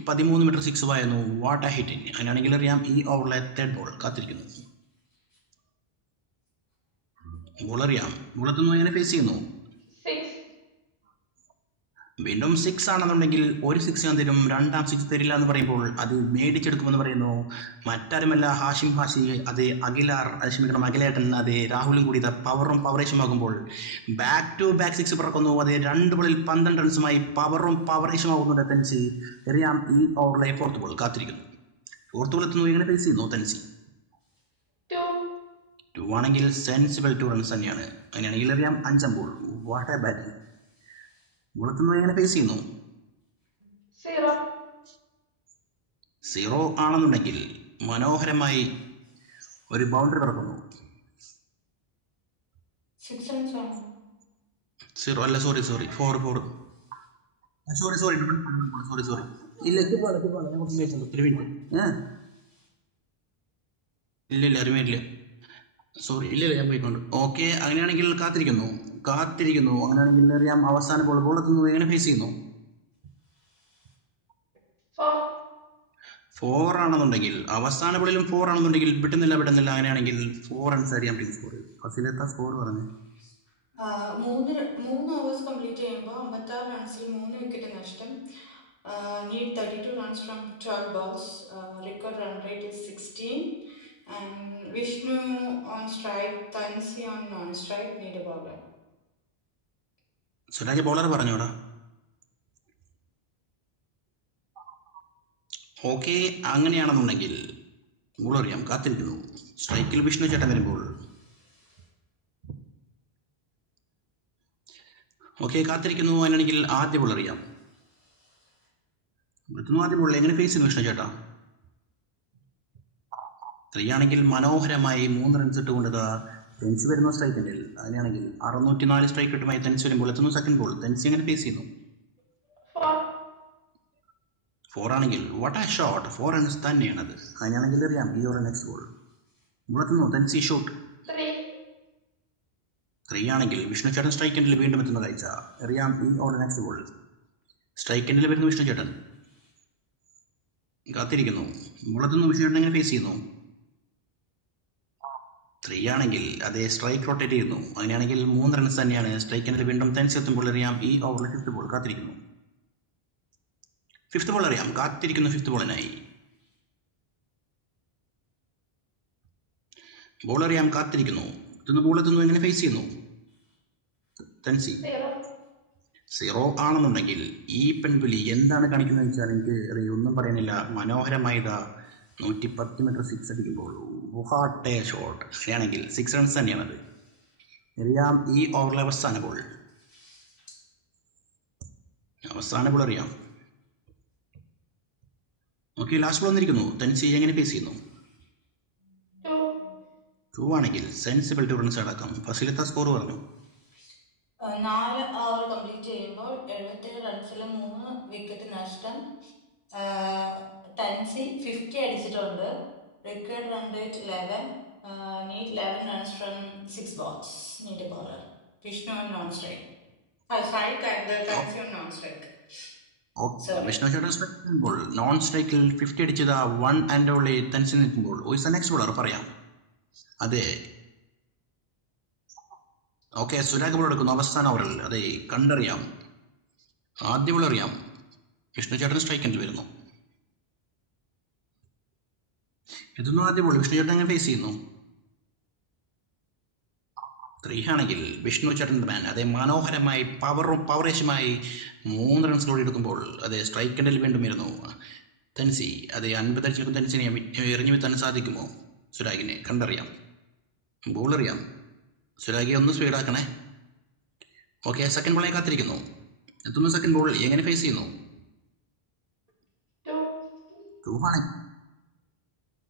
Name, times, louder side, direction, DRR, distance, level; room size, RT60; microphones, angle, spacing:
voice 1, 0.1-4.6 7.2-9.5 12.2-31.4 32.1-33.6 35.9-40.3 40.9-41.1 41.5-42.6 46.2-47.5 47.8-48.7 49.4-50.6 51.2-51.3 55.0-56.4 57.7-59.3 59.6-62.0 64.3-65.0 65.5-65.6 65.9-72.3 76.0-82.9 100.5-101.5 105.8-107.5 108.2-111.0 114.7-114.8 115.4-117.4 119.5-121.1 123.2-131.6 134.7-138.9 139.7-140.7 143.1-146.9 147.8-148.9 150.9-153.2 155.0-155.2 155.6-162.2 164.1-166.0 169.8-173.0 174.4-174.8 176.1-181.7 182.2-186.8 187.8-189.5 192.2-193.1 195.8-197.8 200.3-203.2 221.3-221.4 223.2-229.3 230.2-230.6 233.1-235.9 237.0-237.8 238.5-239.7 242.7-244.6 247.4-255.0 255.4-258.5 258.9-259.9 260.8-261.5 262.2-263.3 264.6-265.8 266.4-267.9 270.9-271.2, right 5 dB, 60° right, 9 dB, 0.7 m, -24 dB
voice 2, 10.0-10.4 34.9-35.2 44.0-44.4 75.0-75.3 132.7-133.1 141.1-141.6 174.8-175.2 199.1-199.8 269.9-270.2 270.5-270.7, right 1 dB, 35° right, -3 dB, 1.8 m, -28 dB
voice 3, 53.0-53.8 83.2-83.3 83.7-98.6 189.9-190.2 203.7-203.9 204.4-209.3 209.7-210.4 210.8-212.6 213.0-214.5 214.8-218.3 218.6-219.5 220.3-222.1 222.5-222.7 223.4-223.7, left 1 dB, 65° left, -4 dB, 3.1 m, -32 dB
9.7 x 4.1 x 6.2 m, 1.0 s
omnidirectional pair, 1.0 m